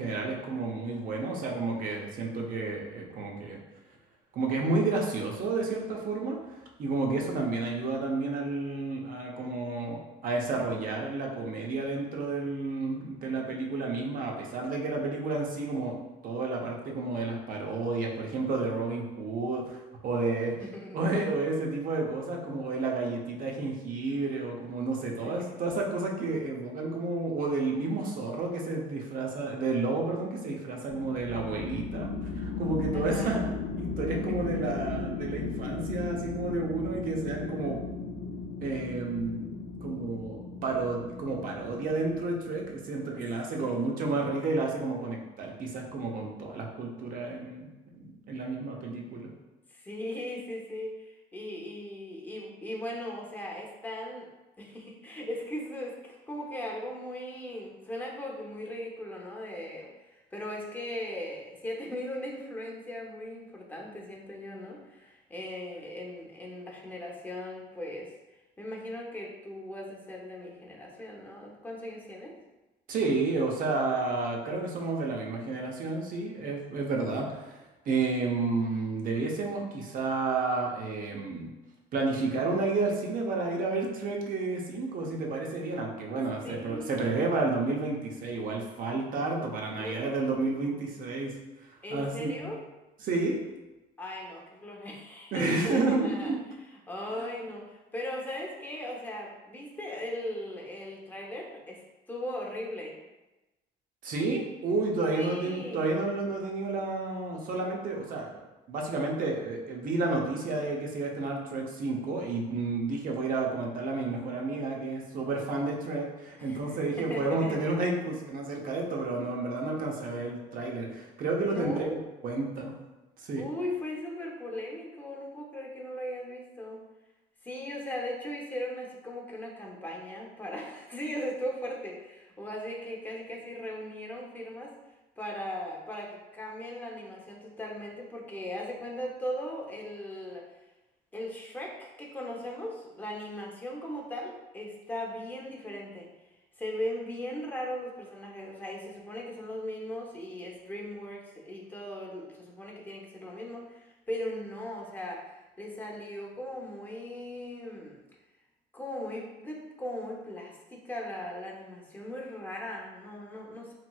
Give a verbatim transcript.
general es como muy bueno, o sea, como que siento que, como que, como que es muy gracioso de cierta forma, y como que eso también ayuda también al, a, como, a desarrollar la comedia dentro del, de la película misma, a pesar de que la película en sí, como toda la parte como de las parodias, por ejemplo, de Robin Hood, o de, o de, o de ese tipo de cosas, como de la galletita de jengibre, o como, no sé, todas, todas esas cosas que evocan como, o del mismo zorro que se disfraza, del lobo, perdón, que se disfraza como de la abuelita, como que todas esas historias como de la, de la infancia, así como de uno, y que sean como, eh, como, parod como parodia dentro de Shrek, siento que la hace como mucho más rica y la hace como conectar quizás como con todas las culturas en, en la misma película. Sí, sí, sí. Y, y, y, y bueno, o sea, es tan... Es que eso es que como que algo muy... Suena como que muy ridículo, ¿no? De... Pero es que sí ha tenido una influencia muy importante, siento yo, ¿no? Eh, en, en la generación, pues... Me imagino que tú has de ser de mi generación, ¿no? ¿Cuántos años tienes? Sí, o sea, creo que somos de la misma generación, sí, es, es verdad. Em, debiésemos quizá em, planificar una ida al cine para ir a ver Shrek cinco, si te parece bien, aunque bueno, se, pre- se Sí. prevé para el dos mil veintiséis, igual falta harto para Navidades del dos mil veintiséis. ¿En Así, serio? sí, Ay, no, qué flojera. Ay, no. Pero, ¿sabes qué? O sea, ¿viste el, el tráiler? Estuvo horrible. sí, uy, todavía no, ten- todavía no, Sí. no- no he tenido la, solamente, o sea, básicamente eh, vi la noticia de que se iba a estrenar Shrek cinco y mm, dije voy a ir a comentarle a mi mejor amiga que es súper fan de Shrek, entonces dije podemos tener una discusión acerca de esto, pero no, en verdad no alcancé a ver el tráiler, creo que lo tendré en ¿No? cuenta, sí. Uy, fue súper polémico, no puedo creer que no lo hayas visto. Sí, o sea, de hecho hicieron así como que una campaña para, sí, o sea, estuvo fuerte. O así que casi casi reunieron firmas para, para que cambien la animación totalmente, porque hace cuenta todo el, el Shrek que conocemos, la animación como tal, está bien diferente. Se ven bien raros los personajes, o sea, y se supone que son los mismos y es DreamWorks y todo, se supone que tiene que ser lo mismo, pero no, o sea, le salió como muy, como muy, como muy plástica la, la animación, muy rara, no, no, no sé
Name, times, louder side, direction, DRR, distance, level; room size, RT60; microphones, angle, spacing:
voice 1, 0.0-3.6 4.3-6.4 6.8-16.0 16.2-20.6 20.9-32.1 32.3-33.4 33.8-37.8 38.6-39.5 39.8-49.3 72.9-77.6 77.9-81.5 81.9-91.4 91.9-92.5 93.0-93.4 95.3-96.4 104.0-122.0 122.2-122.8 123.2-123.4, right 3 dB, 55° right, 0 dB, 0.6 m, -31 dB
voice 2, 20.6-21.0 32.9-33.4 34.3-34.4 43.6-43.8 49.1-49.2 49.7-54.3 54.6-68.1 68.6-72.4 86.4-87.1 89.8-90.4 90.6-90.8 91.8-92.6 94.0-96.3 96.7-101.8 102.1-103.0 105.1-106.0 116.4-117.6 121.4-122.0 123.4-126.8 127.4-134.7 135.2-140.4 141.1-146.1 146.6-158.0 158.7-163.7, left 1 dB, 10° left, -2 dB, 0.6 m, -38 dB
sound 1, 30.9-43.0, left 4 dB, 70° left, 0.4 m, -36 dB
3.0 x 3.0 x 2.3 m, 1.1 s
cardioid pair, 110°, 17 cm